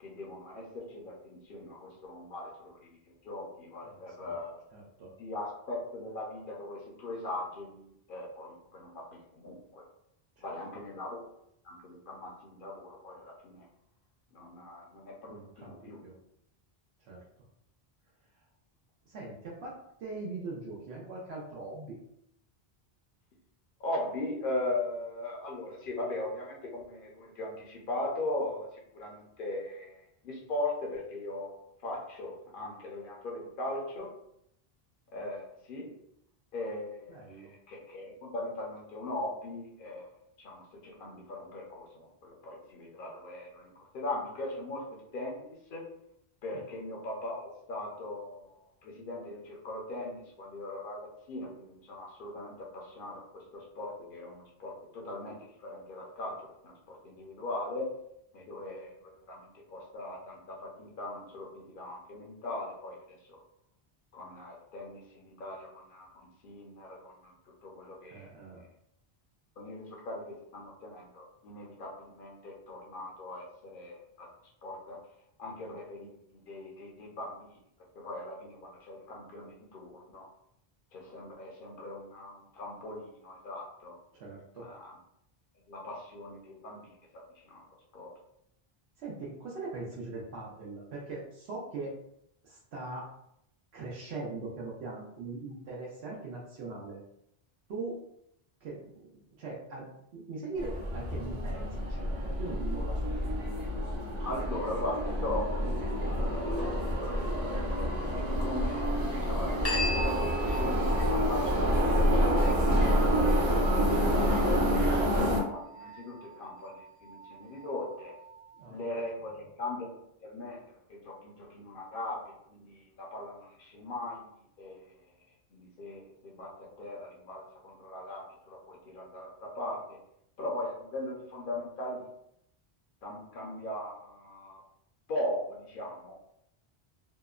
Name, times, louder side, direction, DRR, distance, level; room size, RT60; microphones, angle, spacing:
voice 1, 0.0-4.6 5.2-9.9 10.4-11.2 11.6-13.7 14.3-16.0 23.8-31.5 31.8-34.1 35.1-35.9 36.5-40.1 40.4-45.9 46.4-48.5 48.8-57.9 58.3-63.4 64.1-67.3 67.6-68.3 69.6-74.3 74.6-75.0 75.4-77.6 77.9-80.3 80.9-84.0 84.6-84.9 85.7-87.7 87.9-88.1 104.2-112.5 113.5-114.0 114.4-115.2 115.5-118.1 118.7-120.6 120.9-124.3 124.6-125.0 125.5-130.0 130.4-132.1 133.0-134.6 135.1-136.2, left 1 dB, 60° left, -1 dB, 0.7 m, -39 dB
voice 2, 3.8-4.3 4.7-5.1 10.4-10.5 15.3-15.7 16.0-16.1 17.0-17.2 19.1-22.0 37.1-37.5 46.5-46.6 68.1-68.6 84.1-84.7 89.0-91.9 92.4-93.1 93.7-97.0 97.7-98.0 98.6-99.9 100.1-103.1 113.1-113.4 118.6-118.8, right 3 dB, 90° right, -4 dB, 0.8 m, -41 dB
sound 1, 100.6-115.4, equal, 50° right, 0.6 m, -28 dB
sound 2, 109.6-118.7, equal, 20° left, 0.5 m, -40 dB
2.8 x 2.0 x 2.3 m, 0.75 s
omnidirectional pair, 1.0 m